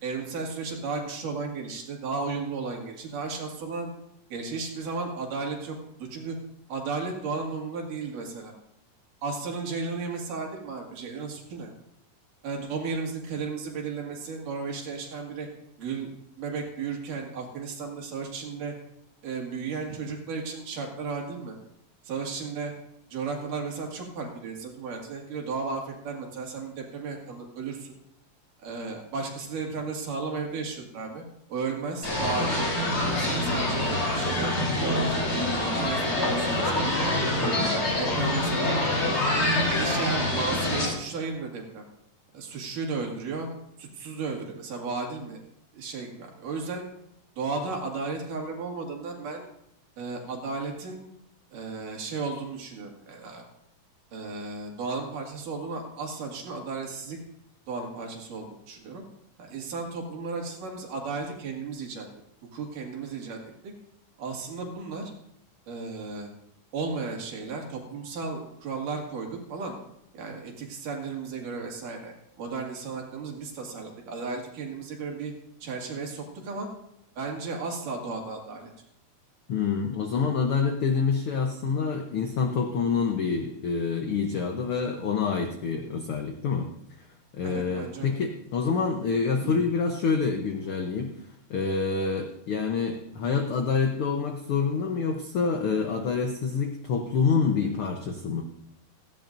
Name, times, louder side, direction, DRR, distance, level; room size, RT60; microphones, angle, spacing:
voice 1, 0.0-3.9 4.3-6.4 6.7-8.5 9.2-11.7 12.4-15.5 15.8-16.1 16.4-18.7 19.2-21.6 22.0-22.7 23.1-27.9 28.6-31.2 31.5-32.9 33.2-35.2 35.6-36.7 37.4-37.6 38.0-38.8 39.7-41.8 42.3-43.5 43.8-45.4 45.7-46.9 47.4-49.5 50.0-51.0 51.5-53.4 54.1-57.2 57.7-59.0 59.4-62.1 62.5-63.7 64.2-65.1 65.7-66.3 66.7-69.8 70.1-75.3 75.6-76.7 77.2-78.7 87.4-88.2 89.4-89.6, right 4 dB, 75° right, 1 dB, 3.7 m, -34 dB
sound 1, 32.0-40.9, left 1 dB, 40° left, 4.4 m, -26 dB
voice 2, 37.4-37.8 79.5-86.7 87.3-91.1 91.5-98.4, left 5 dB, 85° left, 4 dB, 1.2 m, -27 dB
17.0 x 15.0 x 2.6 m, 0.79 s
omnidirectional pair, 3.8 m